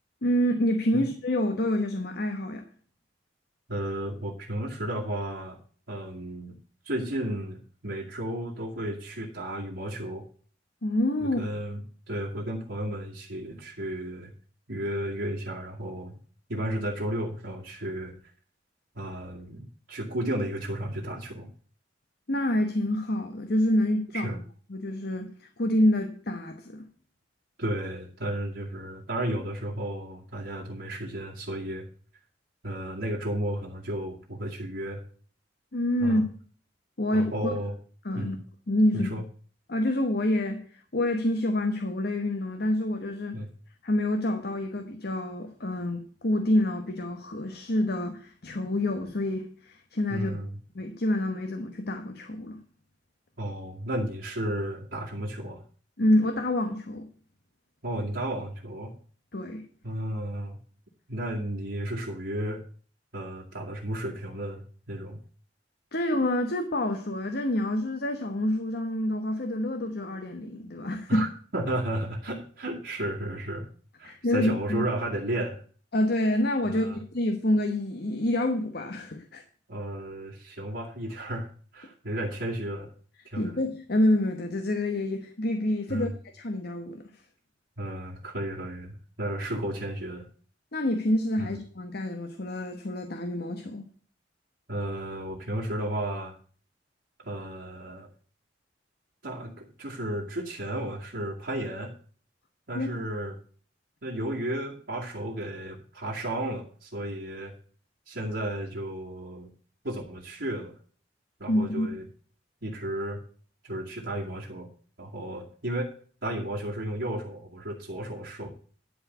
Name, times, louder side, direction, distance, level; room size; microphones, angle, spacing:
voice 1, 0.2-2.7 10.8-11.4 22.3-24.3 24.7-26.9 35.7-36.3 37.0-37.5 38.0-38.4 38.7-39.1 39.7-43.4 43.8-50.3 50.7-52.6 56.0-57.1 59.3-59.6 65.9-71.3 74.0-74.8 75.9-79.4 83.4-87.1 90.7-93.9 102.7-102.9 111.5-111.9, left 1 dB, 60° left, 1.2 m, -27 dB
voice 2, 3.7-5.6 5.9-6.6 6.8-10.2 11.2-11.8 12.1-14.3 14.7-16.1 16.5-18.1 18.9-21.5 24.1-24.4 27.6-31.9 32.6-35.0 36.0-36.2 37.1-37.7 38.1-38.4 38.9-39.2 43.3-43.5 50.1-50.6 53.4-55.6 57.8-58.9 59.8-60.6 61.1-62.6 63.1-64.6 64.9-65.2 71.1-73.7 74.0-75.6 76.7-77.0 79.7-82.9 83.2-83.5 85.9-86.1 87.8-90.2 91.4-91.5 94.7-96.3 97.2-98.1 99.2-101.9 102.7-103.3 104.0-107.5 108.1-109.5 109.8-110.7 111.4-112.0 112.6-113.2 113.6-114.7 115.0-115.9 116.2-118.5, right 1 dB, 70° right, 2.3 m, -33 dB
11.5 x 4.9 x 8.1 m
head